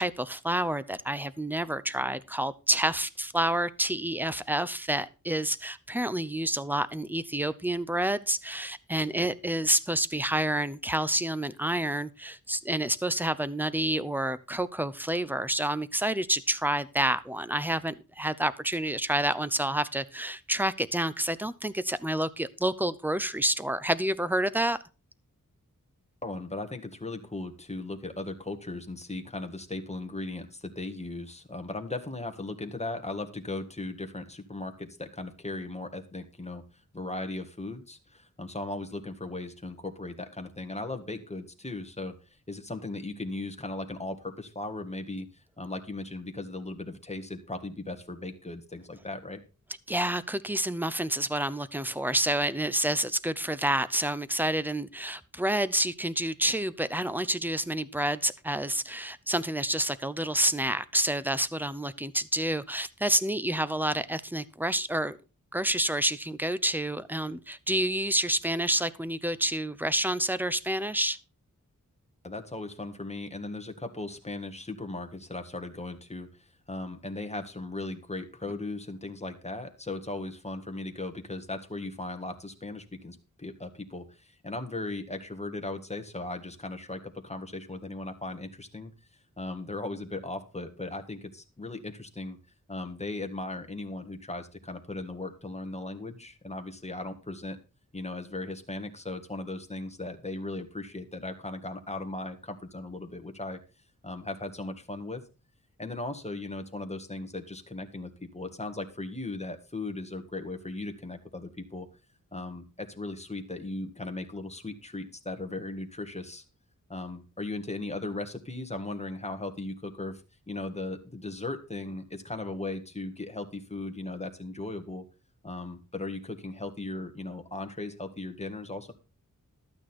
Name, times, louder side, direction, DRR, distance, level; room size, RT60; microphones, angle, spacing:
voice 1, 0.0-24.8 49.9-65.2 65.5-71.2, right 1 dB, 5° right, 16 dB, 0.7 m, -28 dB
voice 2, 26.2-36.6 36.9-42.1 42.5-45.3 45.6-49.4 72.2-88.9 89.4-92.4 92.7-97.6 97.9-103.6 104.0-105.2 105.8-111.9 112.3-116.4 116.9-120.2 120.5-125.0 125.4-128.9, left 2 dB, 20° left, 6 dB, 1.7 m, -37 dB
12.5 x 8.9 x 4.4 m, 0.32 s
wide cardioid pair, 90°, 33 cm